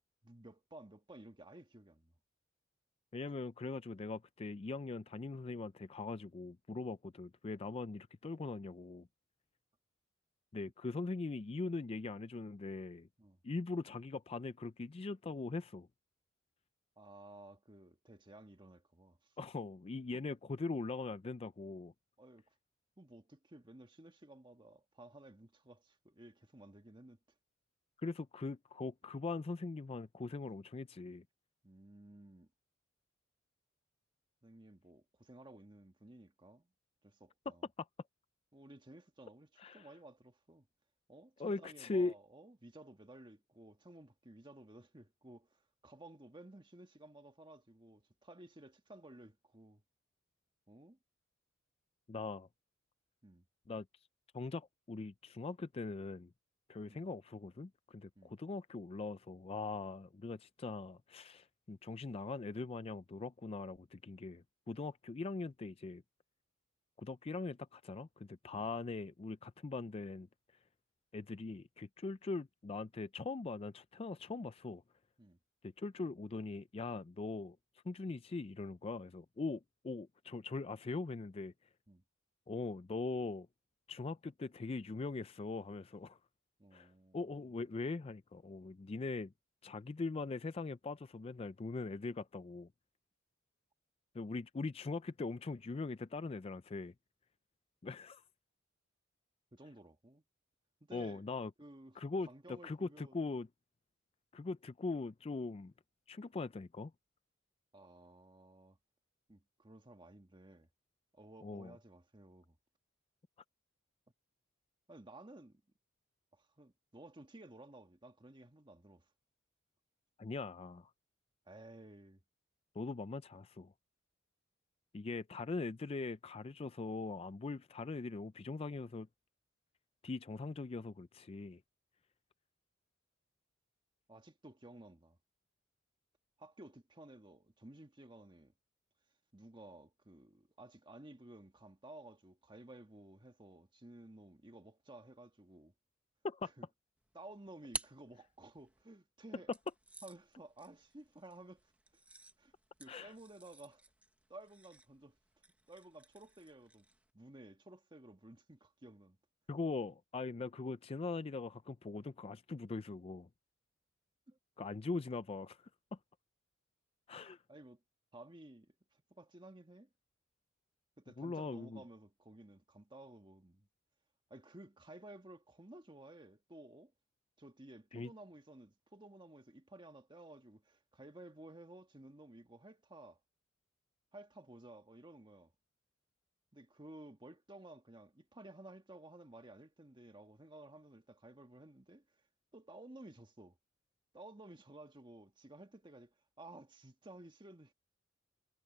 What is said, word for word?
몇 반, 몇 반 이런 게 아예 기억이 안 나. 왜냐면 그래가지고 내가 그때 이 학년 담임 선생님한테 가가지고 물어봤거든. 왜 나만 이렇게 떨고 났냐고. 네, 그 선생님이 이유는 얘기 안 해줬는데 어. 일부러 자기가 반을 그렇게 찢었다고 했어. 아, 그 대재앙이 일어날까 봐. 어, 이 얘네 그대로 올라가면 안 된다고. 아유, 그럼 뭐 어떻게 맨날 쉬는 시간마다 반 하나에 뭉쳐가지고 일 계속 만들긴 했는데. 그래서 그, 그, 그 반 선생님한 고생을 엄청 했지. 음, 선생님 뭐 고생하라고 있는 분이니까 어쩔 수 없다. 어, 우리 재밌었잖아. 우리 추억 많이 만들었어. 어? 어이, 책상에 막, 그치. 어? 의자도 매달려 있고, 창문 밖에 의자도 매달려 있고, 가방도 맨날 쉬는 시간마다 사라지고, 저 탈의실에 책상 걸려 있고, 어? 나, 음, 나 정작 우리 중학교 때는 별 음, 생각 없었거든? 근데 음. 고등학교 올라와서, 와, 우리가 진짜 정신 나간 애들 마냥 놀았구나라고 느낀 게, 고등학교 일 학년 때 이제, 고등학교 일 학년에 딱 갔잖아? 근데 음. 반에, 우리 같은 반 된 애들이 이렇게 쫄쫄 나한테 처음 봐. 난 첫- 태어나서 처음 봤어. 음. 근데 쫄쫄 오더니, 야, 너 승준이지? 이러는 거야. 그래서, 오, 오, 저, 절 아세요? 했는데, 음. 어, 너 중학교 때 되게 유명했어. 하면서, 어, 어, 어, 왜, 왜? 하니까, 어, 니네 자기들만의 세상에 빠져서 맨날 노는 애들 같다고. 근데 우리, 우리 중학교 때 엄청 유명했대, 다른 애들한테. 그 정도라고? 어, 근데 나 그 그거, 나 광경을 그거 보면 듣고, 그거 듣고 좀 충격받았다니까? 아 음, 그런 사람 아닌데 어, 어, 오해하지 마세요. 아니, 나는 아, 너가 좀 튀게 놀았나 보지. 난 그런 얘기 한 번도 안 들어봤어. 아니야. 에이, 너도 만만치 않았어. 이게 다른 애들에 가려져서 안 보일, 다른 애들이 너무 비정상이어서, 비정상적이어서 그렇지. 아직도 기억난다. 학교 뒤편에서 점심시간에 누가 그 아직 안 입은 감 따와가지고 가위바위보 해서 지는 놈 이거 먹자 해가지고 그 따온 놈이 그거 먹고 퇴 하면서 아 씨발 하면서 그 쇠문에다가 떫은 감 던져 떫은 감 초록색이라고 문에 초록색으로 물든 거 기억난다. 그거, 아니, 나 그거 지나다니다가 가끔 보거든? 그거 아직도 묻어있어, 그거. 그거 안 지워지나 봐. 아니 뭐 감이 색소가 진하긴 해. 그때 몰라, 담장 그거. 넘어가면서 거기는 감 따와서 뭐 아니 그 가위바위보를 겁나 좋아해. 또 어? 저 뒤에 재밌, 포도나무 있었는데 포도나무에서 이파리 하나 떼어가지고 가위바위보 해서 지는 놈 이거 핥아 핥아 보자 뭐 이러는 거야. 근데 그 멀쩡한 그냥 이파리 하나 핥자고 하는 말이 아닐 텐데 라고 생각을 하면서 일단 가위바위보를 했는데 또 따온 놈이 졌어. 따온 놈이 져가지고 지가 핥을 때까지 아 진짜 하기 싫은데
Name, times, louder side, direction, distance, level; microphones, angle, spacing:
voice 1, 0.2-2.1 3.3-3.4 13.2-13.4 17.0-19.4 20.1-20.2 22.2-22.5 23.0-27.2 31.6-32.5 34.4-36.7 37.0-37.6 38.5-40.7 41.1-49.8 50.7-51.0 53.2-53.5 56.9-57.1 58.1-58.3 68.5-68.7 75.2-75.4 81.9-82.0 86.6-87.6 99.5-100.2 100.8-101.2 101.6-103.2 107.7-108.8 109.3-110.7 111.1-112.6 114.9-115.6 116.3-119.1 121.4-122.2 134.1-135.2 136.4-138.5 139.3-145.7 146.4-146.7 147.1-149.5 150.0-151.6 151.9-152.0 152.4-152.5 152.8-153.8 154.3-155.2 155.7-156.9 157.1-159.2 164.3-164.4 167.5-167.8 168.1-169.9 171.0-173.7 174.3-176.9 177.4-183.2 184.1-185.5 186.5-192.0 192.5-193.6 194.1-197.7, right 1 dB, 25° right, 1.4 m, -55 dB
voice 2, 3.1-9.1 10.5-13.1 13.4-15.9 19.4-21.9 28.0-31.2 37.5-37.9 39.6-39.9 41.4-42.1 52.1-52.5 53.7-53.9 54.3-56.3 56.7-66.0 67.0-70.3 71.1-74.8 75.6-77.6 77.8-81.5 82.5-83.5 83.9-86.2 86.7-89.3 89.6-92.7 94.1-96.9 97.8-98.2 100.9-101.5 102.0-103.5 104.3-105.7 106.1-106.9 111.4-111.7 120.2-120.9 122.8-123.7 124.9-129.1 130.0-131.6 146.2-146.5 152.9-153.1 159.5-163.3 164.6-165.7 167.1-167.4 171.2-171.8 177.9-178.1, left 3 dB, 30° left, 0.4 m, -41 dB
sound 1, 147.0-148.8 149.5-157.1, right 3 dB, 5° right, 1.0 m, -52 dB
head